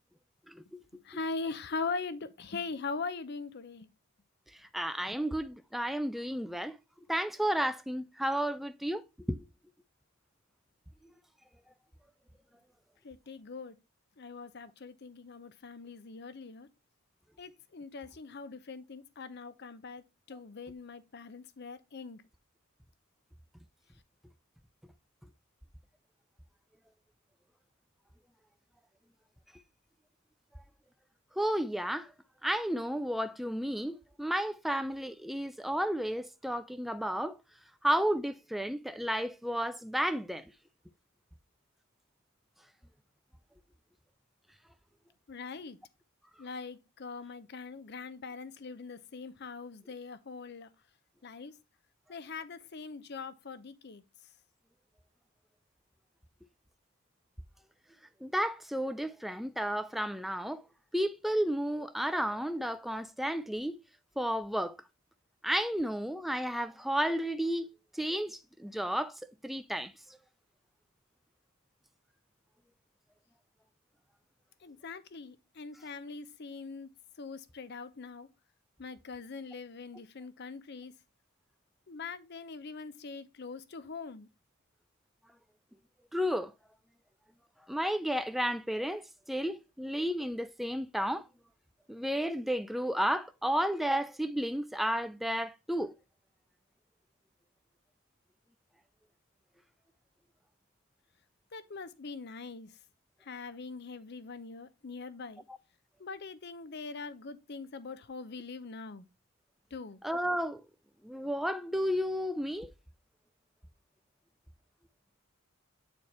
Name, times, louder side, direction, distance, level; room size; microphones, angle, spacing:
voice 1, 0.5-0.8 4.7-6.8 7.1-9.0 9.3-9.4 31.4-32.1 32.4-37.4 37.8-40.5 58.2-60.6 60.9-63.8 64.2-64.8 65.4-67.7 67.9-69.9 86.1-86.5 87.7-91.2 91.9-95.9 110.0-110.6 111.0-112.7, equal, ahead, 0.3 m, -32 dB
voice 2, 1.0-3.9 13.0-13.8 14.2-16.7 17.4-22.2 45.3-45.8 46.4-50.7 51.2-51.5 52.1-54.0 74.6-76.9 77.2-78.3 78.8-80.9 81.9-84.3 101.5-102.7 103.2-105.4 106.0-109.1 109.7-110.0, left 4 dB, 50° left, 0.6 m, -42 dB
8.6 x 4.3 x 3.1 m
head